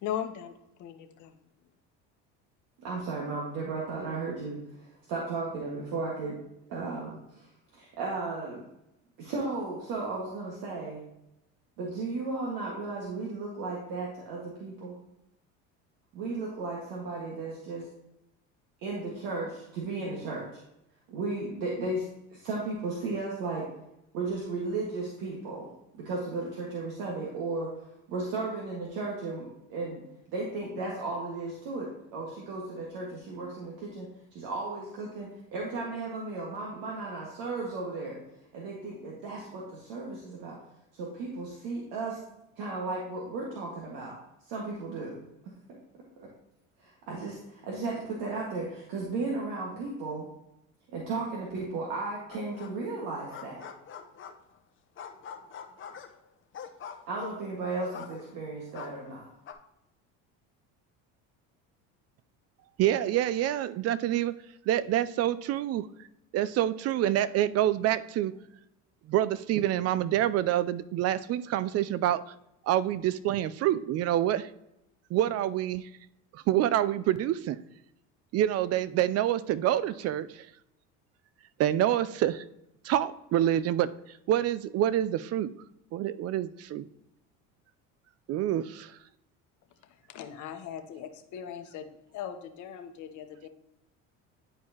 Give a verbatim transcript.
No, I'm done. We need to go. I'm sorry, Mama Deborah. I thought I heard you stop talking and before I could. Um, uh, so, so I was gonna say, but do you all not realize we look like that to other people? We look like somebody that's just in the church to be in the church. We, they, they some people see us like we're just religious people because we go to church every Sunday, or we're serving in the church and, and they think that's all it is to it. Oh, she goes to the church and she works in the kitchen. She's always cooking. Every time they have a meal, my, my nana serves over there. And they think that that's what the service is about. So people see us kind of like what we're talking about. Some people do. I just, I just have to put that out there. Because being around people and talking to people, I came to realize that. I don't know if anybody else has experienced that or not. Yeah, yeah, yeah, Doctor Neva, that that's so true. That's so true, and that it goes back to Brother Stephen and Mama Deborah the other last week's conversation about, are we displaying fruit? You know, what what are we what are we producing? You know, they they know us to go to church, they know us to talk religion, but what is what is the fruit? What is, what is the fruit? Oof. And I had the experience that Elder Durham did the other day.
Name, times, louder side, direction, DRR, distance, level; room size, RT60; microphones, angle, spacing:
voice 1, 0.0-1.3 90.1-93.5, left 9 dB, 60° left, 6 dB, 1.1 m, -39 dB
voice 2, 2.8-6.4 6.7-7.5 7.7-8.6 9.2-11.1 11.8-15.0 16.1-17.9 18.8-20.5 21.1-22.0 22.3-23.7 24.1-27.7 28.1-30.0 30.3-38.2 38.5-40.6 40.9-42.2 42.6-44.2 44.5-45.8 46.2-46.3 46.8-50.3 50.9-53.7 57.1-59.3, right 3 dB, 75° right, -3 dB, 1.7 m, -35 dB
sound 1, 52.3-52.9 53.2-54.6 55.0-58.5 58.7-59.5, left 7 dB, 35° left, 0.8 m, -44 dB
voice 3, 62.8-64.3 64.7-65.9 66.3-68.3 69.1-72.2 72.7-74.5 75.1-75.8 76.3-77.6 78.3-80.5 81.6-82.4 82.8-83.9 84.3-85.5 85.9-86.9 88.3-88.9, right 12 dB, 45° right, 16 dB, 0.5 m, -27 dB
10.5 x 4.6 x 2.9 m, 0.86 s
supercardioid pair, 100°, 34 cm